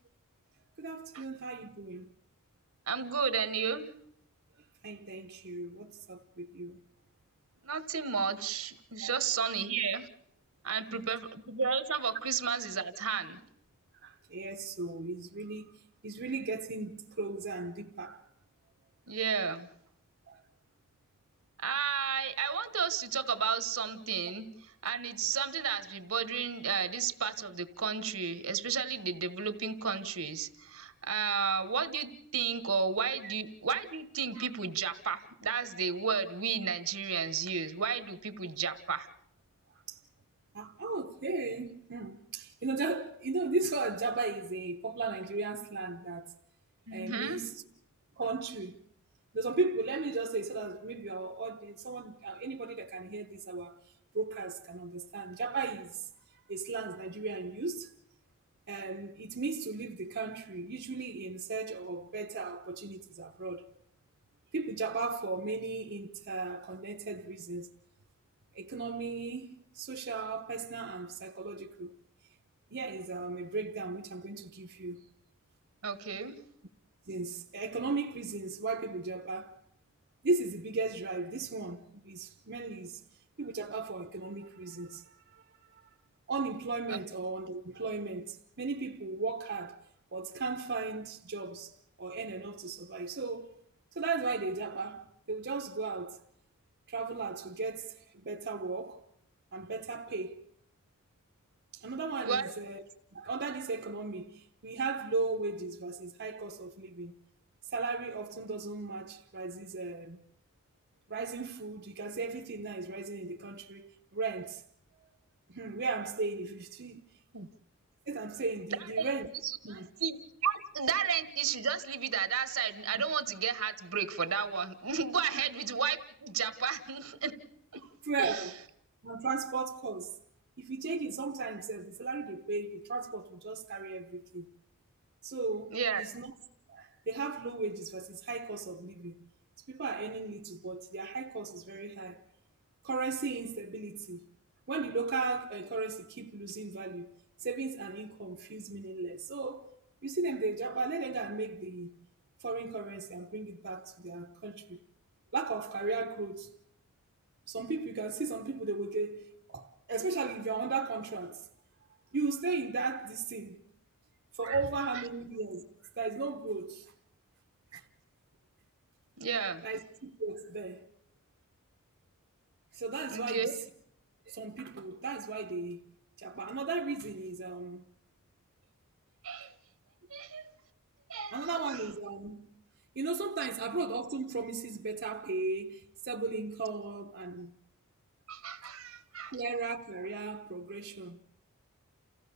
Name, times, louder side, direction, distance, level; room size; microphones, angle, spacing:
voice 1, 0.8-2.1 4.8-6.8 9.0-9.2 10.7-11.0 14.0-18.2 20.3-20.4 33.2-33.3 39.9-40.0 40.5-46.3 46.9-47.5 48.2-48.8 49.3-53.8 54.1-56.0 56.3-57.9 58.7-63.6 64.5-67.7 68.5-71.9 72.7-75.0 77.1-79.5 80.2-83.0 83.4-85.4 85.7-85.9 86.3-89.8 90.1-93.5 93.9-96.2 96.9-99.0 99.5-100.4 101.7-102.8 103.1-107.1 107.7-110.2 111.1-114.6 115.0-115.1 115.5-117.0 118.1-119.3 119.6-119.9 122.9-123.0 125.3-125.4 128.0-128.5 129.0-130.1 130.6-134.5 135.2-136.3 136.7-139.3 139.7-142.2 142.8-144.2 144.7-147.1 147.4-149.7 150.0-151.9 152.4-154.8 155.3-156.5 157.5-161.5 162.1-163.6 164.4-165.7 166.0-166.8 169.6-170.9 172.7-173.6 174.3-175.8 176.2-177.8 181.3-182.5 182.9-187.5 189.3-191.2, right 3 dB, 55° right, 1.1 m, -36 dB
voice 2, 2.9-3.9 7.6-10.1 10.6-13.4 19.1-19.7 21.6-39.1 46.9-47.4 75.8-76.4 86.9-87.0 102.2-102.5 117.3-117.5 119.0-119.1 119.4-127.3 127.7-127.9 128.2-128.4 135.7-136.0 164.4-164.6 167.7-167.8 169.2-169.7 173.1-173.5 179.2-179.5 180.1-180.5 181.1-181.4 188.3-189.4, right 6 dB, 75° right, 1.4 m, -32 dB
29.0 x 16.0 x 7.0 m
head